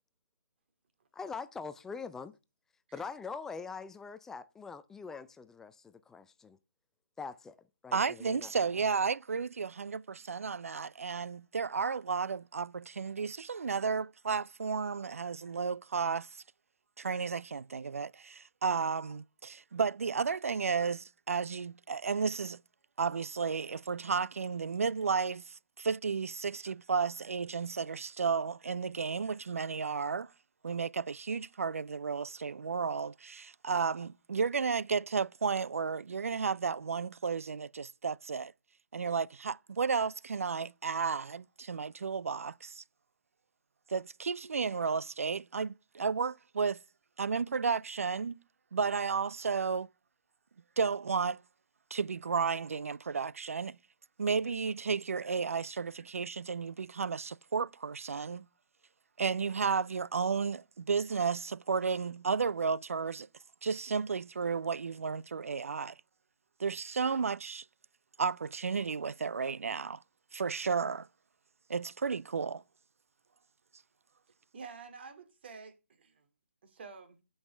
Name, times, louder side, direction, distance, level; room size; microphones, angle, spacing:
voice 1, 1.1-2.3 2.9-6.6 7.2-7.6 7.8-8.5, left 5 dB, 5° left, 0.4 m, -43 dB
voice 2, 7.9-16.3 17.0-22.6 23.0-30.3 30.6-38.5 38.9-42.8 43.9-46.8 47.2-48.4 48.7-49.9 50.8-51.4 51.9-53.8 54.2-58.5 59.2-63.3 63.6-65.9 66.6-67.6 68.2-70.0 70.3-71.1 71.7-72.6, right 5 dB, 75° right, 0.4 m, -33 dB
voice 3, 74.5-76.3 76.6-77.2, right 5 dB, 50° right, 2.4 m, -49 dB
15.0 x 5.5 x 3.3 m
figure-of-eight pair, 145°, 8 cm